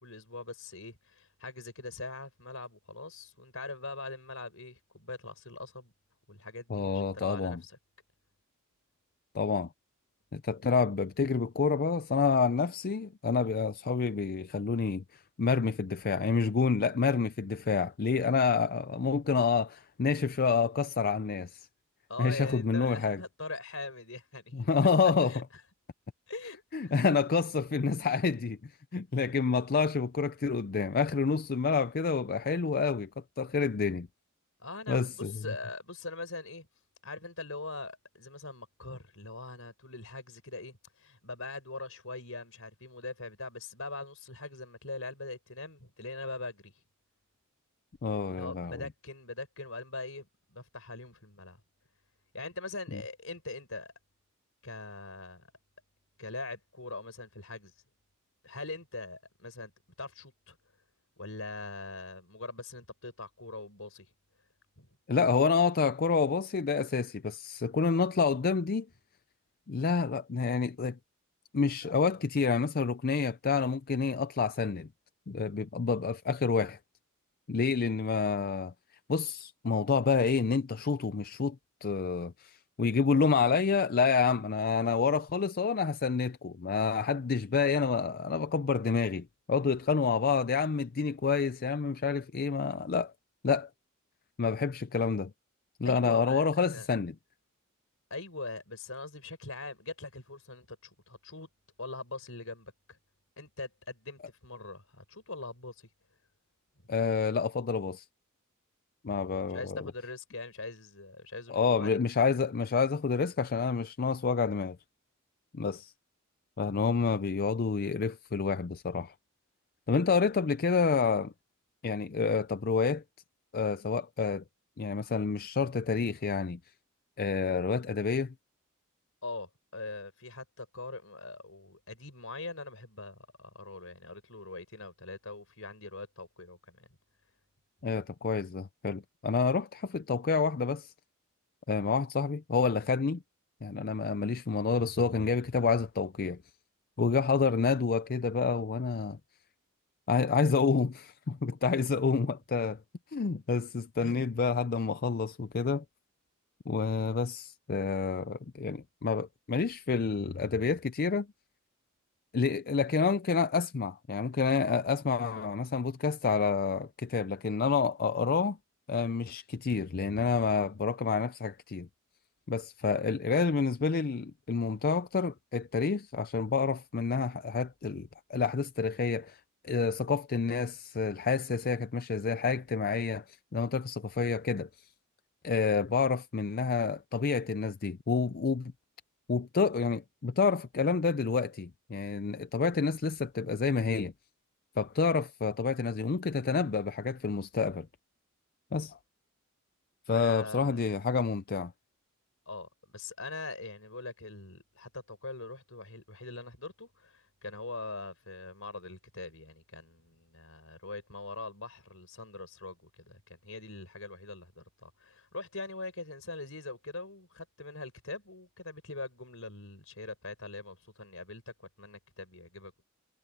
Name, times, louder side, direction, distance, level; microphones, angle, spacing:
voice 1, 0.0-5.9 6.3-7.8 22.1-24.6 25.2-25.4 26.3-27.0 34.6-36.7 37.0-46.7 48.4-51.6 52.3-53.9 54.6-55.4 56.2-57.7 58.4-59.7 60.0-60.6 61.2-64.1 64.8-64.9 95.8-96.9 98.1-101.5 101.8-103.0 103.4-105.9 106.8-106.9 109.5-112.0 129.2-136.9 137.8-137.9 154.0-154.3 200.1-200.8 202.5-222.8, left 3 dB, 70° left, 7.4 m, -42 dB
voice 2, 6.7-7.6 9.3-9.7 10.3-21.7 22.2-23.2 24.5-25.4 26.7-33.1 33.4-34.1 34.9-35.3 48.0-48.8 52.9-53.0 65.1-68.9 69.7-71.0 71.5-74.9 75.3-76.8 77.5-78.7 79.1-81.6 81.8-93.1 93.4-93.7 94.4-95.3 95.8-97.1 106.9-108.0 109.0-109.8 111.5-114.8 115.5-115.9 116.6-119.1 119.9-121.3 121.8-123.0 123.5-124.4 124.8-126.6 127.2-128.3 137.8-140.9 141.7-143.2 143.6-146.4 147.0-149.2 150.1-152.8 153.1-155.8 156.7-161.3 162.3-168.6 168.9-171.9 172.5-184.7 185.4-188.7 189.3-194.1 194.8-197.9 198.7-199.0 200.1-201.7, left 5 dB, 45° left, 0.5 m, -28 dB
head